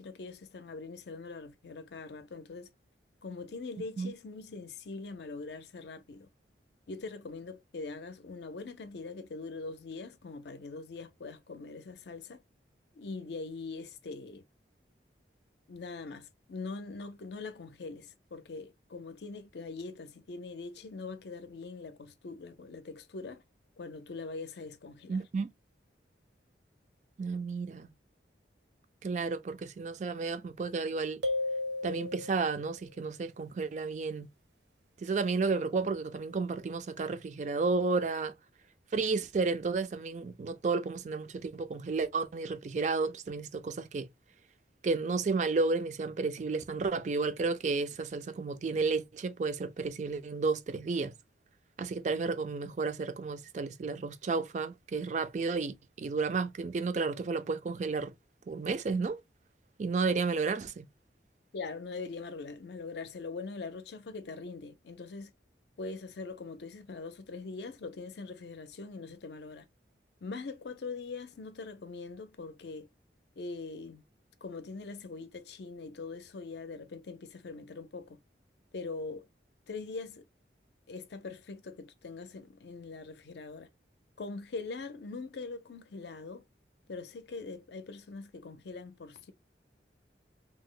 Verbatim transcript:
Creo que ellos están abriendo y cerrando la refrigeradora cada rato. Entonces, como tiene leche, Ujú. es muy sensible a malograrse rápido. Yo te recomiendo que hagas una buena cantidad que te dure dos días, como para que dos días puedas comer esa salsa. Y de ahí, este, nada más. No, no, no la congeles, porque como tiene galletas y tiene leche, no va a quedar bien la, costu- la, la textura cuando tú la vayas a descongelar. Ujú. Ah, mira. Claro, porque si no se va- me, me puede quedar igual también pesada, ¿no? Si es que no se descongela bien. Sí, eso también es lo que me preocupa porque también compartimos acá refrigeradora, freezer, entonces también no todo lo podemos tener mucho tiempo congelado ni refrigerado, pues también necesito cosas que, que no se malogren ni sean perecibles tan rápido. Igual creo que esa salsa como tiene leche puede ser perecible en dos, tres días. Así que tal vez me recom- mejor hacer como se establece el arroz chaufa, que es rápido y, y dura más. Que entiendo que el arroz chaufa lo puedes congelar por meses, ¿no? Y no debería malograrse. Claro, no debería malograr- malograrse. Lo bueno del arroz chafa que te rinde. Entonces, puedes hacerlo como tú dices para dos o tres días, lo tienes en refrigeración y no se te malogra. Más de cuatro días no te recomiendo porque eh, como tiene la cebollita china y todo eso, ya de repente empieza a fermentar un poco. Pero tres días está perfecto que tú tengas en, en la refrigeradora. Congelar, nunca lo he congelado, pero sé que de- hay personas que congelan porciones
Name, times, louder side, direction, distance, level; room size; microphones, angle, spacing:
voice 1, 0.0-2.7 3.2-6.3 6.9-12.4 12.9-14.4 15.7-23.4 23.8-25.2 61.5-65.3 65.8-69.7 70.2-72.9 73.4-74.0 74.4-78.2 78.7-79.3 79.7-80.2 80.9-83.7 84.2-86.4 86.9-89.3, left 3 dB, 70° left, 0.5 m, -42 dB
voice 2, 25.1-25.5 27.2-27.9 29.0-31.2 31.8-34.3 35.0-38.3 38.9-44.1 44.8-51.1 51.8-58.1 58.5-59.2 59.8-60.9, right 4 dB, 40° right, 0.3 m, -32 dB
sound 1, 31.2-32.7, left 2 dB, 75° right, 0.7 m, -34 dB
2.8 x 2.0 x 3.7 m
head